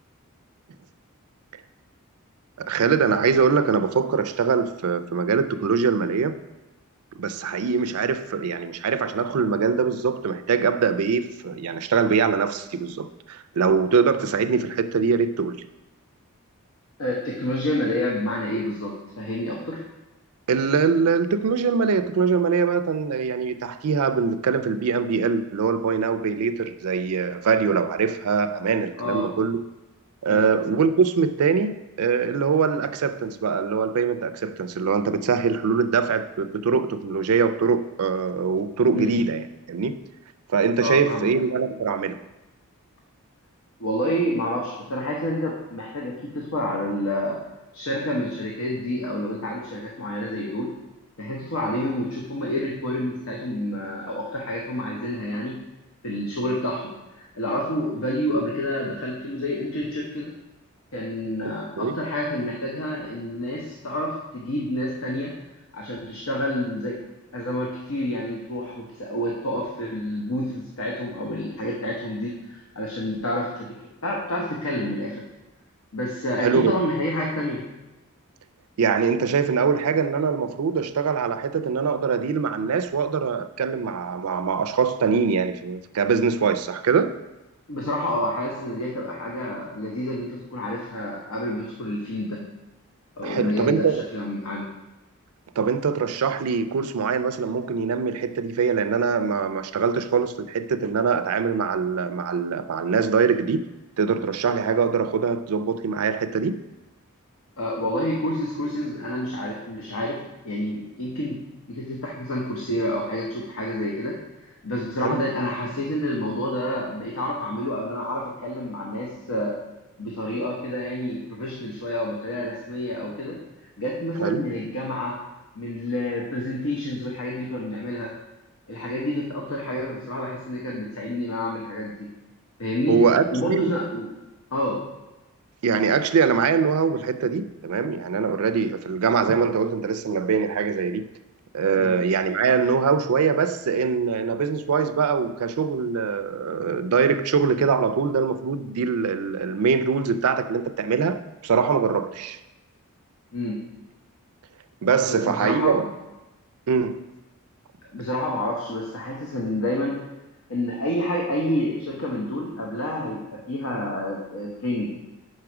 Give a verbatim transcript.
خالد، انا عايز اقول لك انا بفكر اشتغل في في مجال التكنولوجيا الماليه. بس حقيقي مش عارف، يعني مش عارف عشان ادخل المجال ده بالظبط محتاج ابدا بايه، في يعني اشتغل بايه على نفسي بالظبط. لو تقدر تساعدني في الحته دي يا ريت تقول لي. آه، تكنولوجيا مالية بمعنى إيه بالظبط؟ فهمني أكتر. ال- ال- التكنولوجيا الماليه التكنولوجيا الماليه بقى تن- يعني تحتيها بنتكلم في البي ام بي ال اللي هو الباي ناو باي ليتر، زي فاليو لو عارفها، امان، الكلام ده آه كله. آه، بالظبط. والقسم الثاني اللي هو الاكسبتنس بقى، اللي هو البيمنت اكسبتنس، اللي هو انت بتسهل حلول الدفع ب- بطرق تكنولوجيه وبطرق آه، وبطرق جديده، مم. يعني فاهمني. فانت آه شايف ايه اللي فاهمك. انا اقدر اعمله؟ والله معرفش، بس أنا حاسس إن أنت محتاج أكيد تدخل على ال- شركة من الشركات دي، أو لو أنت عندك شركات معينة زي دول محتاج تدخل عليهم وتشوف هم إيه الريكويرمنتس بتاعتهم، آه، أو أكتر حاجات هم عايزينها يعني في الشغل بتاعهم. اللي أعرفه فاليو قبل كده دخلت له زي انترنشيب كده، كان اكتر حاجه كان محتاجها الناس تعرف تجيب ناس تانية عشان تشتغل زي ازمات كتير، يعني تروح وتس- وتقف في البوثز بتاعتهم او الحاجات بتاعتهم دي علشان تعرف تك... تعرف تعرف تتكلم من الاخر. بس حلو اكيد طبعا جدا. محتاجين حاجات تانية. يعني انت شايف ان اول حاجه ان انا المفروض اشتغل على حته ان انا اقدر اديل مع الناس واقدر اتكلم مع مع, مع اشخاص تانيين، يعني في في- كبزنس وايز، صح كده؟ بصراحه اه حاسس ان دي هتبقى حاجه لذيذه ان انت تكون عارفها قبل ما تدخل الفيلد ده او حلو. طب المجال ده انت بشكل عام. طب انت ترشح لي كورس معين مثلا ممكن ينمي الحته دي فيا، لان انا ما ما اشتغلتش خالص في حته ان انا اتعامل مع ال مع ال مع الناس دايركت دي. تقدر ترشح لي حاجه اقدر اخدها تظبط لي معايا الحته دي؟ أه والله كورسز كورسز انا مش عارف مش عارف يعني يمكن يمكن تفتح مثلا كورسيرا او حاجه تشوف حاجه زي كده. بس بصراحه حلو. ده انا حسيت ان الموضوع ده بقيت اعرف اعمله، او ان انا اعرف اتكلم مع الناس آه، بطريقه كده يعني بروفيشنال شويه او بطريقه رسميه او كده. جت مثلا حلو. من الجامعه، من البرزنتيشنز والحاجات دي كنا بنعملها. الحاجات دي كانت اكتر حاجه بصراحه بحس ان هي كانت بتساعدني ان انا اعمل الحاجات دي. هو فاهمني؟ وبرضه اكشلي، في اه يعني اكشلي انا معايا النو هاو في الحته دي تمام. يعني انا اوريدي في الجامعه زي ما انت قلت، انت لسه منبهني لحاجه زي دي. آه، يعني معايا النو هاو شويه، بس ان انا بزنس وايز بقى وكشغل دايركت شغل كده على طول، ده المفروض دي المين رولز بتاعتك اللي انت بتعملها، بصراحه ما جربتش. امم بس فحقيقه. بصراحه امم بصراحة ما اعرفش، بس حاسس ان دايما ان اي حاجة اي شركة من دول قبلها هيبقى فيها تريننج.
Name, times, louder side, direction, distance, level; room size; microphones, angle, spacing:
voice 1, 2.6-6.4 7.2-15.6 20.5-29.6 30.2-40.0 40.5-42.2 61.8-61.9 76.4-76.8 78.8-87.2 93.2-94.0 95.6-103.7 104.0-106.6 115.0-115.2 124.2-124.4 132.9-133.7 135.6-141.1 141.5-152.4 154.8-155.8 156.7-157.0, right 5 dB, 85° right, 0.4 m, -23 dB
voice 2, 17.0-19.8 29.0-29.4 30.3-30.5 38.9-39.1 40.8-41.3 43.8-47.4 47.7-50.7 51.2-55.6 56.0-60.4 60.9-65.4 65.7-67.0 67.3-75.2 75.9-77.7 87.7-92.4 93.2-94.7 107.6-114.2 114.6-119.6 120.0-123.4 123.8-125.2 125.5-128.1 128.7-132.1 132.6-134.1 134.5-134.9 141.7-142.0 153.3-153.6 155.0-155.8 157.9-160.0 160.5-164.9, left 1 dB, 75° left, 0.9 m, -28 dB
5.5 x 4.8 x 5.9 m
head